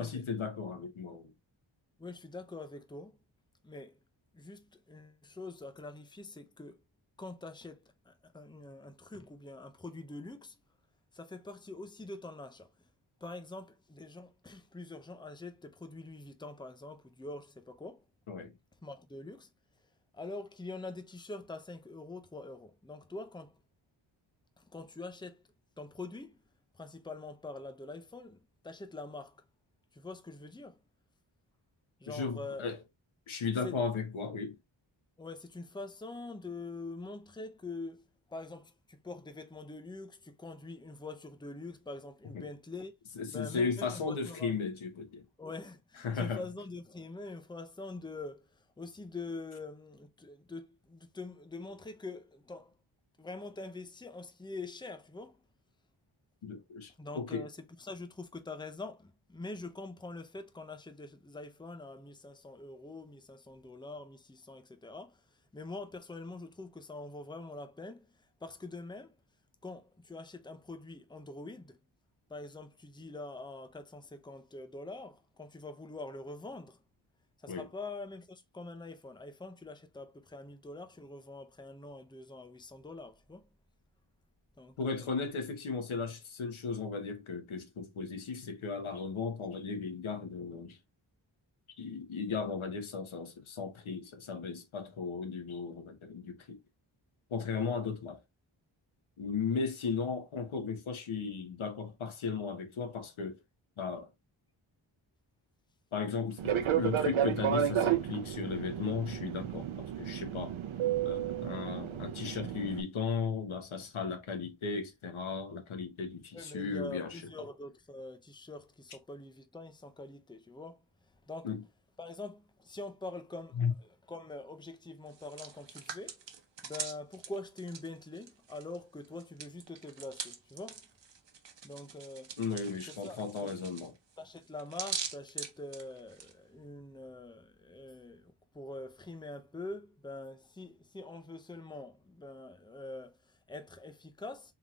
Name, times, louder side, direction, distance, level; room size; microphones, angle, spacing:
voice 1, 0.0-1.3 18.3-18.5 32.1-32.8 33.3-34.6 42.3-42.5 43.1-45.2 46.0-46.4 56.4-57.5 77.5-77.7 84.8-90.8 91.8-96.6 97.3-98.2 99.2-103.4 103.8-104.1 105.9-110.5 111.0-117.2 121.4-121.6 123.5-123.7 132.4-133.9, left 5 dB, 85° left, 1.2 m, -36 dB
voice 2, 2.0-3.2 3.6-4.0 4.3-6.8 7.2-10.6 11.1-12.7 13.2-18.1 18.8-19.5 20.1-23.6 24.6-25.4 25.8-26.4 26.7-29.4 29.9-30.8 32.0-32.7 33.6-33.8 35.2-38.0 38.3-42.9 43.3-44.5 45.4-52.7 53.2-55.4 57.0-57.5 57.8-68.1 68.4-69.2 69.6-71.8 72.3-76.8 77.4-83.5 84.6-85.1 92.3-92.4 97.8-97.9 116.3-120.8 121.2-121.5 122.0-123.6 124.1-126.2 126.6-130.8 131.6-132.3 132.9-133.5 134.2-144.5, left 2 dB, 10° left, 0.7 m, -45 dB
Fixed-wing aircraft airplane, 106.4-112.8, right 10 dB, 90° right, 0.8 m, -32 dB
Hands, 125.1-128.8 129.0-136.3, right 6 dB, 65° right, 1.0 m, -43 dB
3.8 x 2.9 x 3.6 m
wide cardioid pair, 80°, 47 cm